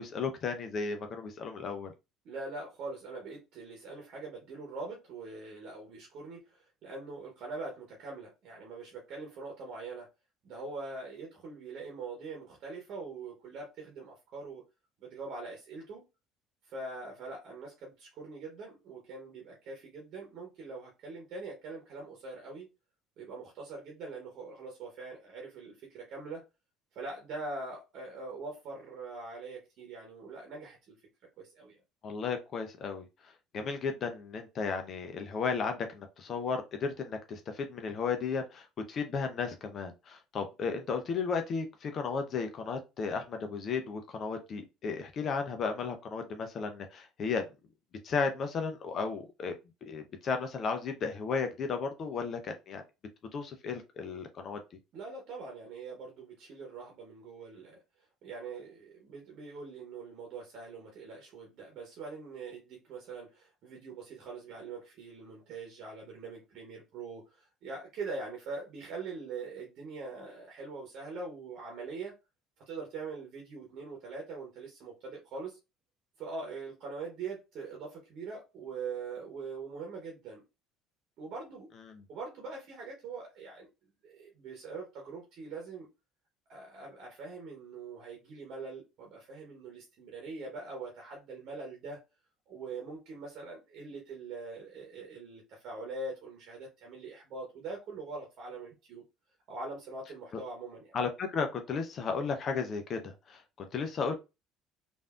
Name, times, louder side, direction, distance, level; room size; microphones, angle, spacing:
voice 1, 0.0-1.9 32.0-47.4 48.0-49.5 49.9-52.8 53.3-54.6 81.9-82.0 100.3-100.4 100.9-104.1, left 5 dB, 50° left, 0.5 m, -34 dB
voice 2, 2.2-10.1 10.4-14.6 15.0-16.0 16.6-22.7 23.2-26.4 26.9-30.9 31.4-31.8 54.9-57.8 58.2-72.1 72.6-75.6 76.2-80.4 81.2-81.7 82.1-83.7 84.0-85.9 86.5-92.0 92.5-99.0 99.5-101.0, right 3 dB, 60° right, 0.9 m, -43 dB
3.3 x 2.6 x 2.3 m
hypercardioid pair, 70°, 0 cm